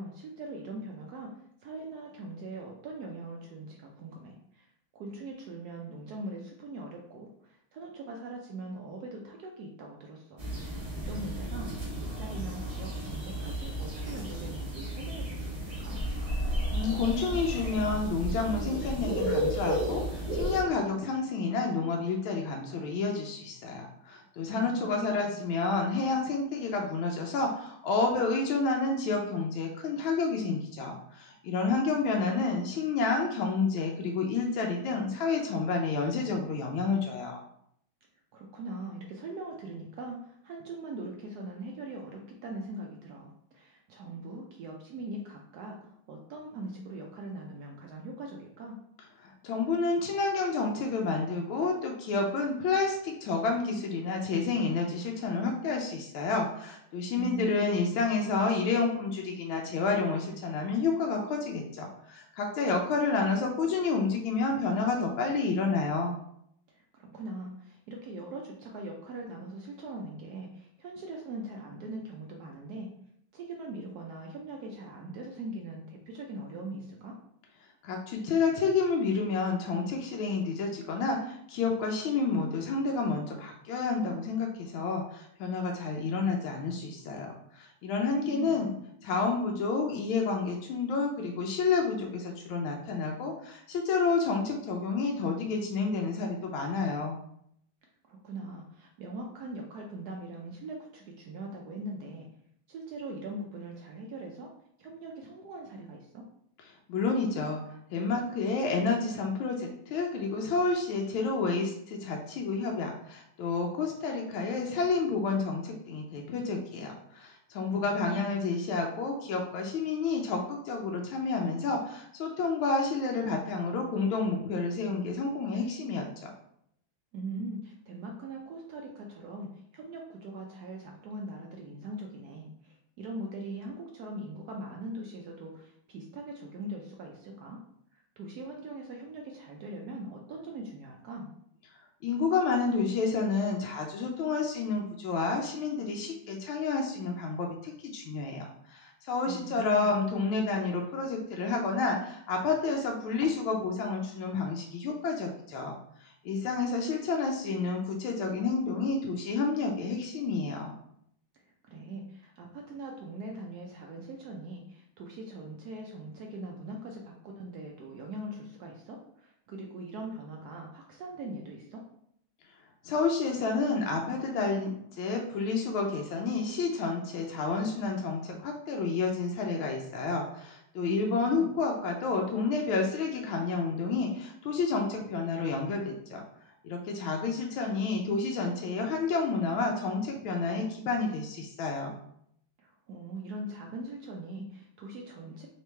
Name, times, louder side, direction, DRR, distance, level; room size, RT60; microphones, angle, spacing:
voice 1, 0.0-10.5 11.0-11.7 12.0-16.0 24.5-25.4 38.3-48.8 57.2-58.0 66.7-72.9 73.3-77.2 88.2-88.9 98.1-102.3 102.7-104.5 104.8-106.2 117.6-118.5 127.1-137.6 137.9-141.3 149.3-149.9 161.6-171.8 180.9-181.5 192.6-195.5, right 2 dB, 75° right, 1 dB, 0.9 m, -41 dB
sound 1, 10.4-20.6, equal, 35° right, 0.5 m, -33 dB
voice 2, 16.7-37.4 49.2-66.2 77.8-88.7 89.0-97.2 106.9-126.3 142.0-160.7 172.8-186.2 186.6-192.0, left 4 dB, 85° left, 1 dB, 1.4 m, -30 dB
3.6 x 3.0 x 3.2 m, 0.71 s
omnidirectional pair, 2.2 m